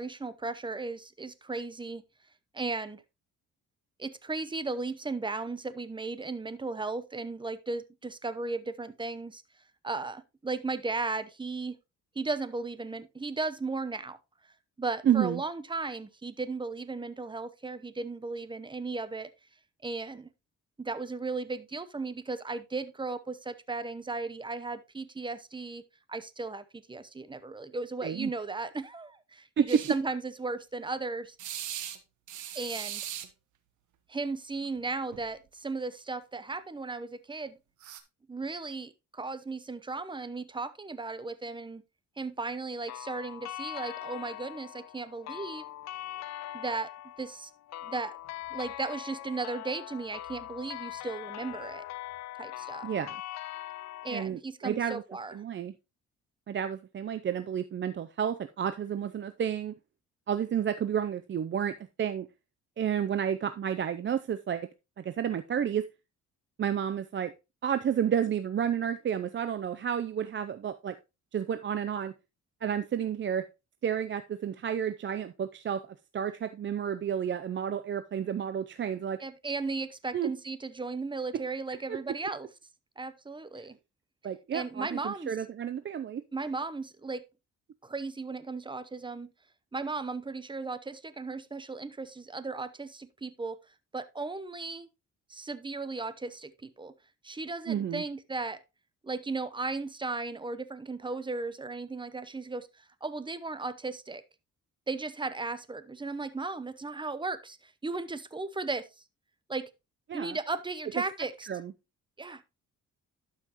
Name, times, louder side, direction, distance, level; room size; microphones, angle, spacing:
voice 1, 0.0-2.0 2.5-3.0 4.0-9.4 9.8-11.8 12.1-14.2 14.8-19.3 19.8-20.3 20.8-25.8 26.1-31.4 32.5-33.0 34.1-37.6 38.3-41.8 42.2-45.7 46.5-46.9 47.2-47.5 47.8-48.2 48.5-51.9 52.4-52.9 54.0-55.3 79.2-82.5 83.0-83.7 84.5-85.4 86.3-87.2 87.8-89.3 89.7-93.6 93.9-94.9 95.3-96.9 97.2-98.6 99.0-102.7 103.0-104.2 104.9-108.9 109.5-109.7 110.1-111.5 112.2-112.4, right 3 dB, 15° right, 0.8 m, -36 dB
voice 2, 15.0-15.4 28.0-28.3 29.6-29.7 52.8-53.2 54.1-55.0 55.3-55.7 56.5-59.8 60.3-62.3 62.8-64.7 65.0-65.9 66.6-67.3 67.6-71.0 71.3-72.1 72.6-73.5 73.8-75.9 76.1-79.2 80.1-80.3 81.9-82.0 84.2-86.2 97.7-98.0 110.1-110.4 111.5-111.7, right 8 dB, 40° right, 0.5 m, -31 dB
sound 1, 29.7-30.0 31.4-32.0 32.3-33.3 34.7-34.8 35.1-35.3 37.8-38.0, right 11 dB, 75° right, 1.2 m, -39 dB
sound 2, 42.9-54.3, left 14 dB, 60° left, 0.5 m, -42 dB
11.5 x 5.8 x 3.0 m
cardioid pair, 90°, 30 cm